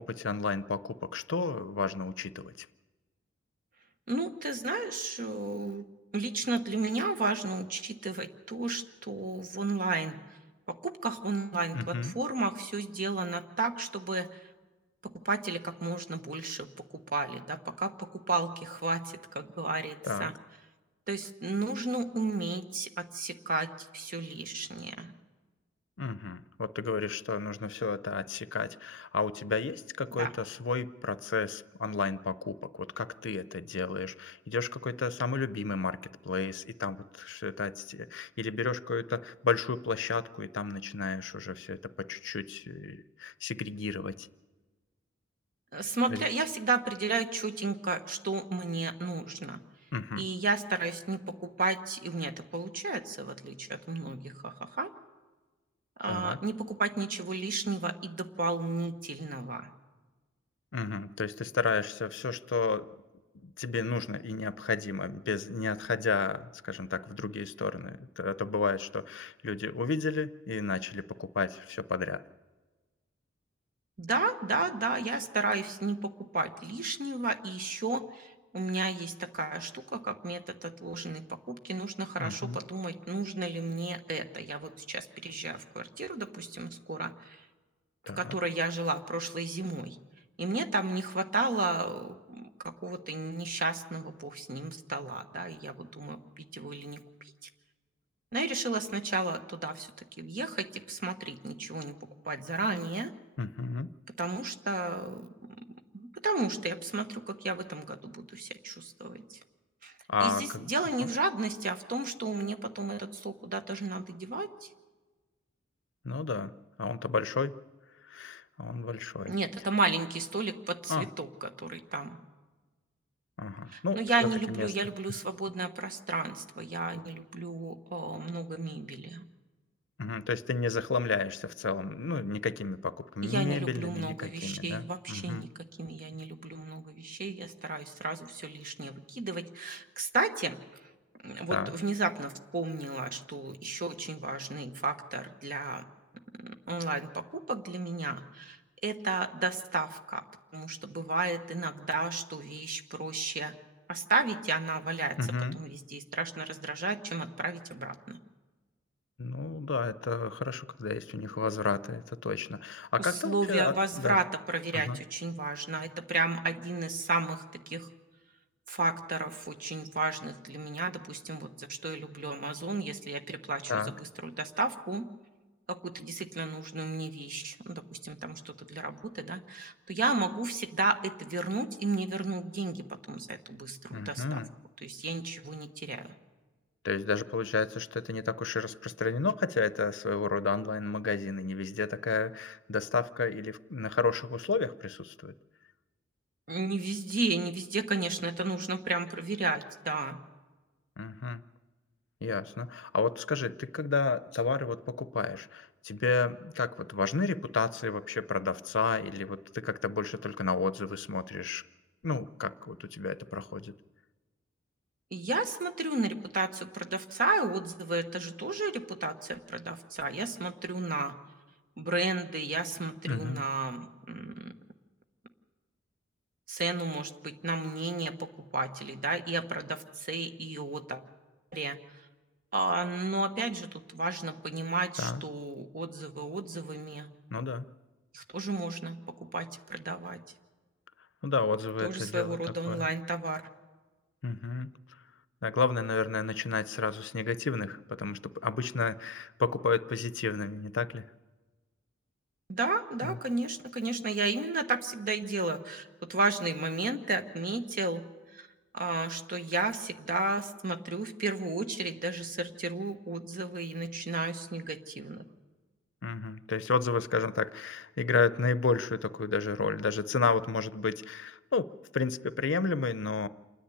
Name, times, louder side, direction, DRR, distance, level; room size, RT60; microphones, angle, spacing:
voice 1, 0.0-2.7 11.7-12.1 20.0-20.3 26.0-36.0 36.2-44.3 46.1-46.2 49.9-50.3 56.1-56.4 60.7-62.9 63.3-72.2 82.2-82.6 88.1-88.4 103.4-103.9 110.1-110.7 111.0-111.1 116.0-116.5 116.8-117.5 118.0-119.3 120.9-121.1 123.4-124.0 124.5-124.7 130.0-135.5 141.5-141.7 155.2-155.6 159.2-164.2 164.7-165.0 173.7-173.9 183.9-184.5 186.8-195.3 201.0-201.4 202.2-211.6 212.0-213.7 223.1-223.4 235.0-235.2 237.3-237.6 241.2-242.4 242.7-242.8 244.2-244.7 245.4-251.1 253.0-253.2 266.0-273.3, left 4 dB, 75° left, 17 dB, 0.6 m, -32 dB
voice 2, 4.1-5.9 6.1-10.2 10.7-14.5 15.0-20.3 21.1-25.1 30.2-30.3 45.7-49.6 50.2-54.9 56.0-59.7 74.0-87.4 88.2-90.0 90.4-97.0 97.4-97.5 98.3-99.9 100.2-102.0 102.2-103.1 104.2-105.6 105.9-109.4 109.8-109.9 110.2-114.7 119.3-122.2 123.7-129.2 133.2-140.6 141.2-145.8 146.4-150.2 150.5-153.6 153.9-155.2 155.5-158.2 163.0-167.9 168.7-175.1 175.7-184.4 184.8-186.1 196.5-200.2 215.1-221.1 221.8-224.5 226.5-231.0 231.5-232.1 232.5-237.1 238.1-240.2 241.8-243.4 252.5-258.5 258.7-265.2, right 3 dB, 45° right, 9 dB, 1.2 m, -33 dB
27.5 x 10.0 x 9.9 m, 1.2 s
head